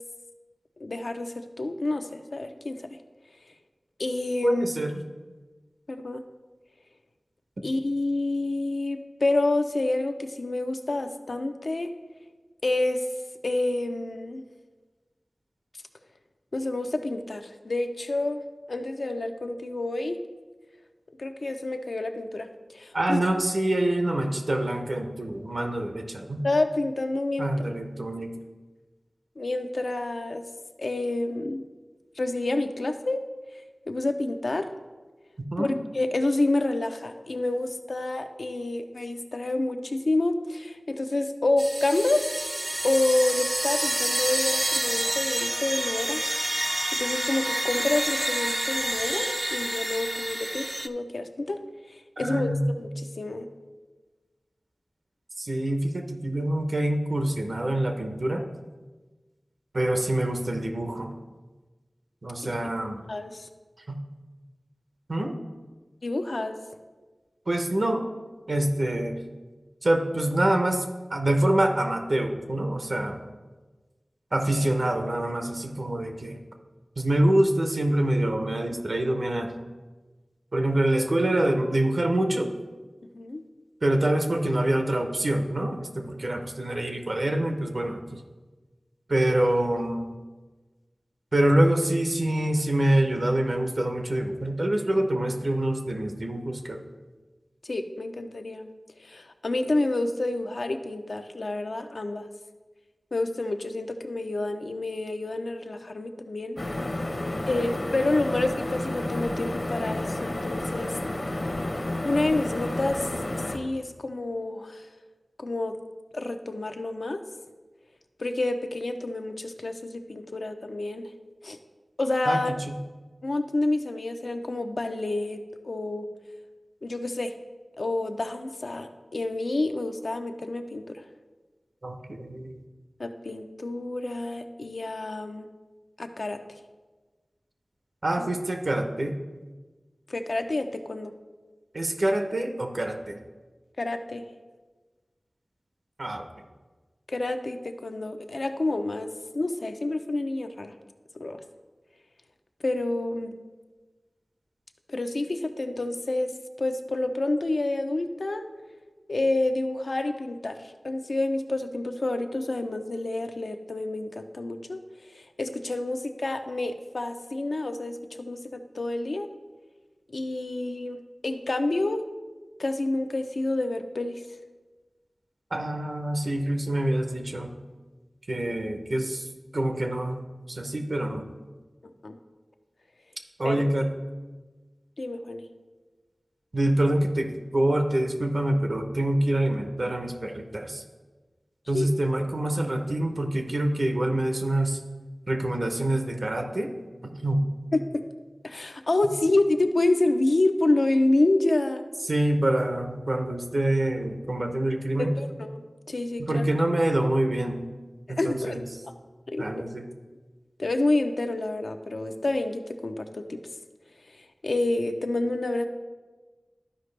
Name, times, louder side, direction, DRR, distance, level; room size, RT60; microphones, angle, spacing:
voice 1, 0.8-2.9 4.0-4.7 5.9-6.2 7.6-11.9 12.6-13.0 13.4-14.4 16.5-18.4 18.7-20.2 21.2-22.5 22.7-23.2 26.4-27.5 29.4-30.4 30.8-31.6 32.2-33.2 33.9-34.7 35.6-42.2 42.8-46.2 46.9-51.6 51.9-52.9 53.2-53.5 62.4-62.5 63.1-63.5 66.0-66.5 83.1-83.4 97.6-98.7 99.0-102.3 103.1-106.6 107.5-110.9 112.0-113.1 113.5-114.9 115.4-115.8 116.1-117.2 118.2-121.1 121.4-121.6 122.0-122.5 123.2-126.1 126.8-127.3 127.8-131.0 133.0-135.5 136.0-136.4 138.2-138.3 140.1-141.1 143.8-144.2 147.1-150.7 151.2-151.4 152.6-153.3 154.9-156.3 156.6-158.4 159.1-164.8 165.1-169.3 170.1-172.0 172.6-174.2 178.4-178.5 182.0-182.2 183.4-183.6 185.0-185.4 191.7-191.9 197.7-197.9 198.4-201.8 205.0-205.6 205.9-206.5 208.2-208.6 209.3-209.6 210.6-213.4 214.4-215.6, left 2 dB, 80° left, 6 dB, 0.6 m, -28 dB
voice 2, 4.4-5.0 22.9-26.4 27.4-28.3 35.5-35.7 52.2-52.7 55.4-58.5 59.7-61.1 62.2-63.0 63.9-64.0 65.1-65.3 67.5-68.1 68.5-69.2 69.8-70.8 71.1-73.2 74.3-76.4 77.0-79.5 80.5-82.5 83.8-88.2 89.1-90.1 91.3-96.8 122.3-122.8 131.8-132.6 138.0-139.1 141.7-143.2 146.0-146.3 175.5-177.5 178.3-179.3 179.5-180.2 180.5-181.2 183.4-183.9 186.5-190.8 191.7-194.8 195.3-196.7 197.1-197.4 202.0-205.1 206.2-207.7 208.1-208.6 209.4-209.9, right 1 dB, 65° right, 5 dB, 0.8 m, -26 dB
sound 1, 41.6-50.9, right 1 dB, 25° right, 0.4 m, -28 dB
sound 2, 106.6-113.6, left 1 dB, 55° left, 0.9 m, -31 dB
12.5 x 5.0 x 3.3 m, 1.3 s
wide cardioid pair, 65°, 0 cm